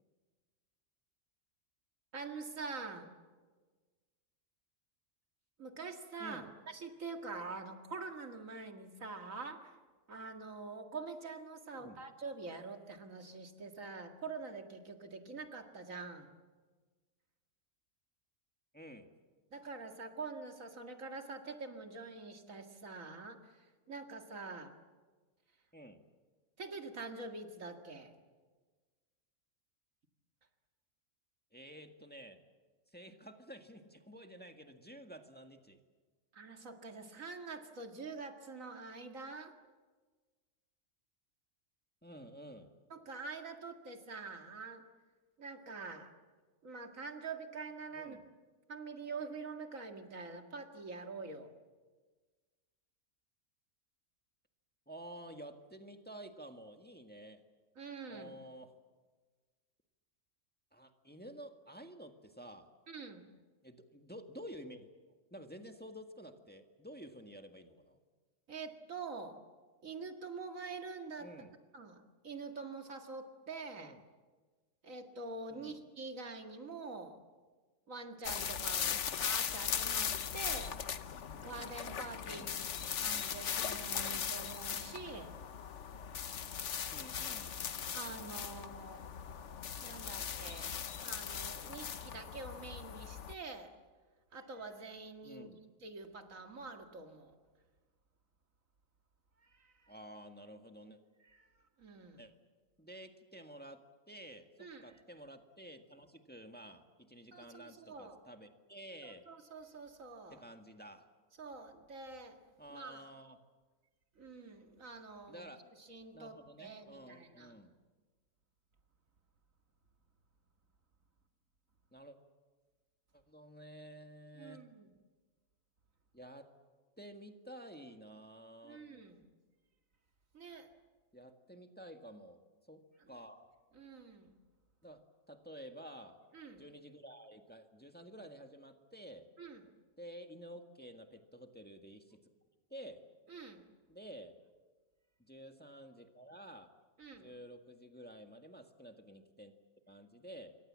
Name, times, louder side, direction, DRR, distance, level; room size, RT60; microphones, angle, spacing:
voice 1, 2.1-3.1 5.6-9.8 10.1-16.3 19.5-24.7 26.6-28.1 36.3-39.6 42.9-44.8 45.4-46.1 46.6-48.2 48.7-51.5 57.8-58.3 62.9-63.3 68.5-69.4 69.8-71.3 71.7-74.0 74.8-77.2 77.9-80.8 81.4-82.5 82.9-85.3 87.9-89.1 89.8-93.7 94.3-95.5 95.8-97.4 99.4-99.9 101.2-102.2 104.6-105.0 107.3-108.2 109.0-110.4 111.4-112.4 112.7-113.1 114.2-117.6 124.3-124.9 128.6-129.3 130.3-130.7 133.0-133.2 133.7-134.4 136.3-136.6 139.4-139.7 143.3-143.7 147.0-147.3, right 4 dB, 90° right, 5 dB, 2.5 m, -46 dB
voice 2, 18.7-19.1 25.7-26.0 31.5-32.4 32.9-35.8 42.0-42.7 47.9-48.2 54.9-57.4 58.1-58.7 60.7-62.7 63.6-64.9 65.3-68.0 71.2-71.5 73.8-74.0 75.5-75.7 78.7-79.0 82.3-82.6 86.9-87.5 95.2-95.6 99.9-101.0 102.2-102.3 102.8-103.8 104.1-109.2 110.3-111.1 112.6-113.4 115.3-115.6 116.1-117.7 121.9-122.2 123.1-124.6 126.1-126.5 127.0-128.8 131.1-132.4 132.7-132.8 133.1-133.5 134.8-135.0 135.3-136.2 136.6-139.2 140.0-142.2 142.7-143.0 143.9-144.3 145.2-146.7 147.1-149.6 149.9-150.5, equal, 5° left, 5 dB, 1.7 m, -51 dB
sound 1, 78.2-93.3, left 8 dB, 65° left, 1.3 m, -39 dB
27.5 x 24.5 x 7.5 m, 1.4 s
omnidirectional pair, 1.3 m